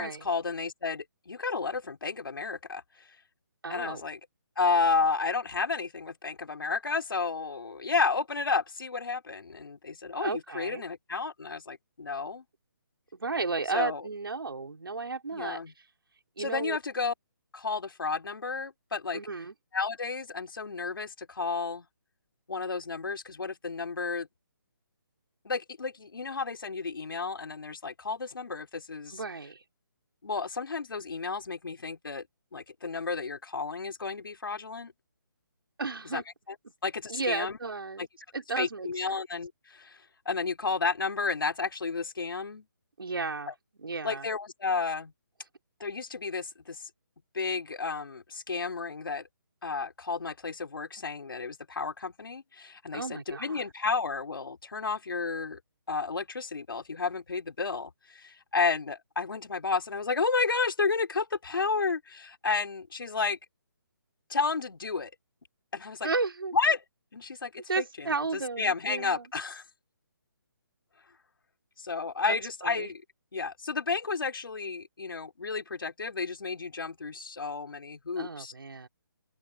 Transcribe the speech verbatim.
parents Right. called and they said, "You got a letter from Bank of America." And I was Oh. like, "Uh, I don't have anything with Bank of America, so yeah, open it up, see what happened." And they said, "Oh, you've created Okay. an account?" And I was like, "No." Right, like, uh, So no. No, I have not. yeah. You So then you know have to go call the fraud number, but, like, Mhm. nowadays, I'm so nervous to call one of those numbers 'cause what if the number like y like, you know how they send you the email and then there's, like, "Call this number if this is" Right. Well, sometimes those emails make me think that, like, the number that you're calling is going to be fraudulent. Does that make sense? Like, it's a Yeah, scam? it does. Like, you got It this does fake make email and sense. then and then you call that number and that's actually the scam? Yeah. Like, Yeah. there was a there used to be this this big, um, scam ring that, uh, called my place of work saying that it was the power company, and they Oh my said, god. "Dominion Power will turn off your, uh, electricity bill if you haven't paid the bill." And I went to my boss and I was like, "Oh my gosh, they're gonna cut the power." And she's like, "Tell 'em to do it." And I was like, "What?" And she's like, "It's fake, Just Janet. tell It's a them, scam. Hang yeah. up." So, I That's just I funny. yeah. So, the bank was actually, you know, really protective, they just made you jump through so many Oh, hoops. man.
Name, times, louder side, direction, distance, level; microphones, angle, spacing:
voice 1, 0.0-2.8 3.7-4.2 4.6-12.4 13.7-14.1 15.3-15.7 16.4-17.1 17.5-19.2 19.7-21.9 22.5-24.3 25.4-29.2 30.2-32.2 32.5-34.9 36.1-36.2 36.5-36.6 36.8-37.6 38.0-38.1 38.6-40.0 40.3-42.7 43.5-43.6 44.0-45.1 45.8-46.8 47.3-49.2 49.6-55.6 55.9-63.4 64.3-65.1 65.7-66.1 66.5-66.8 67.1-69.6 71.8-73.0 73.3-78.5, left 4 dB, 75° left, 5.4 m, -32 dB
voice 2, 3.6-4.0 10.2-10.8 13.1-15.6 16.4-16.8 19.1-19.5 29.1-29.6 35.8-36.2 37.1-38.1 38.3-39.2 43.0-43.5 43.8-44.3 52.9-53.6 66.0-66.5 67.7-69.3 72.3-72.4 72.6-72.9 78.2-78.9, right 4 dB, 85° right, 6.2 m, -33 dB
hypercardioid pair, 165°, 12 cm